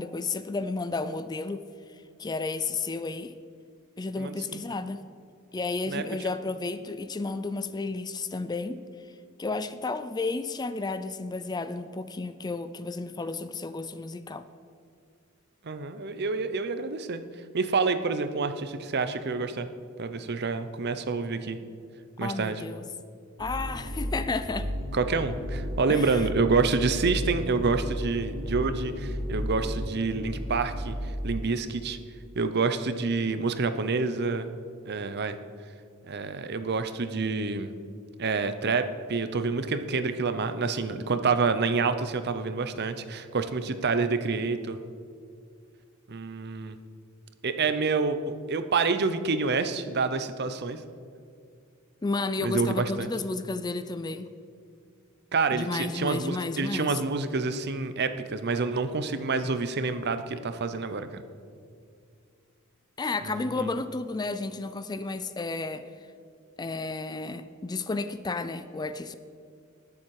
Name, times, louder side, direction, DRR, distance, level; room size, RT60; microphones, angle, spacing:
voice 1, 0.0-1.7 1.9-3.3 4.0-5.0 5.5-8.8 9.4-14.5 22.2-22.8 23.4-24.7 25.9-26.2 52.0-54.3 55.5-57.0 63.0-65.9 66.6-69.2, left 3 dB, 20° left, 11 dB, 0.4 m, -32 dB
voice 2, 4.2-4.6 5.9-6.3 15.6-17.2 17.5-19.7 20.0-21.6 22.2-22.6 24.9-32.0 32.3-34.5 34.9-35.4 36.1-37.7 38.2-44.8 46.1-46.8 47.4-50.8 52.4-53.1 55.3-61.2 63.3-63.7, right 4 dB, 50° right, 10 dB, 0.7 m, -28 dB
sound 1, 23.4-31.7, equal, 80° right, 2.6 m, -34 dB
19.5 x 7.2 x 4.8 m, 2.3 s
head